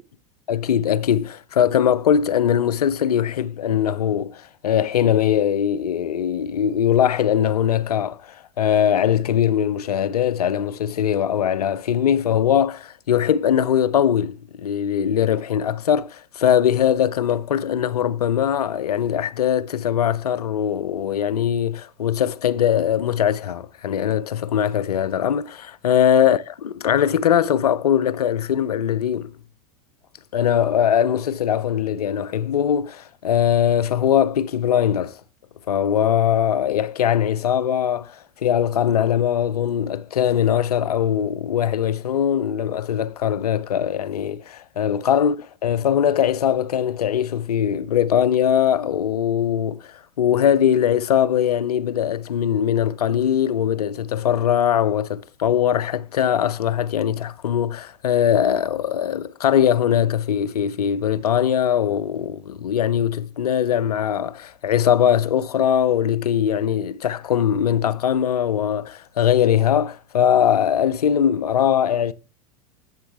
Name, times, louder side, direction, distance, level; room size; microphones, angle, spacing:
voice 1, 0.5-29.3 30.3-35.2 35.7-72.1, left 9 dB, 85° left, 0.4 m, -21 dB
8.1 x 6.8 x 3.3 m
hypercardioid pair, 85°, 19 cm